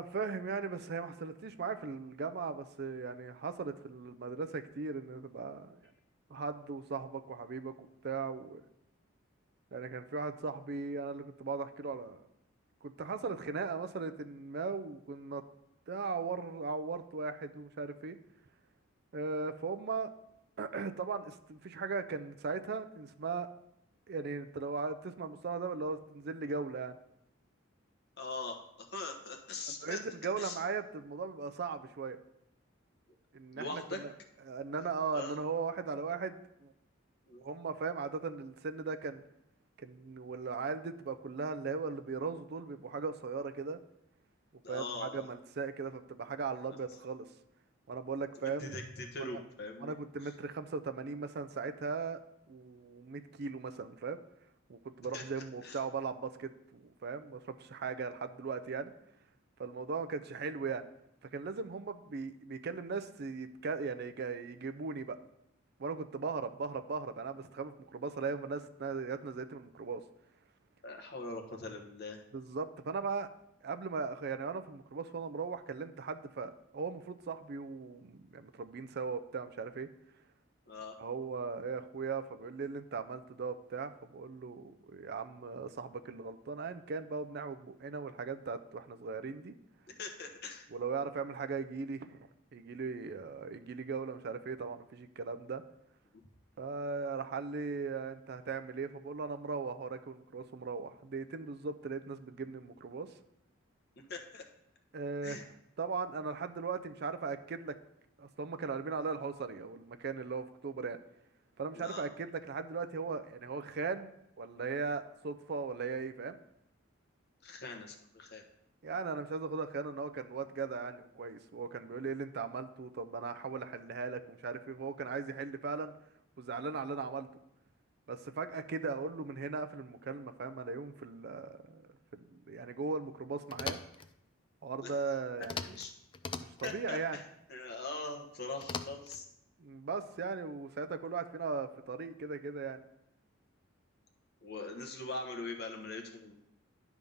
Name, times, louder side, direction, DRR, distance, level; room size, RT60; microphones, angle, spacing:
voice 1, 0.0-5.9 6.3-7.7 8.0-8.6 9.7-12.2 12.8-15.4 15.9-18.2 19.1-20.1 20.6-23.5 24.1-27.0 29.7-32.2 33.3-34.1 34.5-36.7 37.4-39.2 39.8-43.8 44.7-47.3 47.9-48.7 49.2-49.4 49.8-52.2 52.5-54.2 54.7-58.9 59.6-60.9 61.3-65.2 65.8-70.0 72.3-73.3 73.6-79.9 81.0-89.6 90.7-95.6 96.6-103.1 104.9-105.5 105.8-107.7 108.2-111.0 111.6-114.1 114.4-116.4 118.8-125.9 126.4-127.3 128.1-133.8 134.6-135.7 136.3-137.2 139.6-142.8, right 4 dB, 55° right, 10 dB, 0.5 m, -38 dB
voice 2, 28.2-30.0 30.4-30.6 33.5-34.0 35.1-35.3 37.3-37.5 44.6-45.3 48.4-49.9 55.1-55.2 55.6-55.8 70.8-72.2 80.7-80.9 89.9-90.6 104.1-104.4 105.2-105.4 111.7-112.0 117.4-118.4 134.8-134.9 135.6-135.9 136.6-137.2 137.5-139.3 144.4-146.3, left 3 dB, 60° left, 3 dB, 1.2 m, -42 dB
sound 1, 133.5-134.1 135.4-135.9 136.1-136.8 138.6-139.2, left 5 dB, 25° left, 0.4 m, -40 dB
10.5 x 3.5 x 5.4 m, 0.82 s
head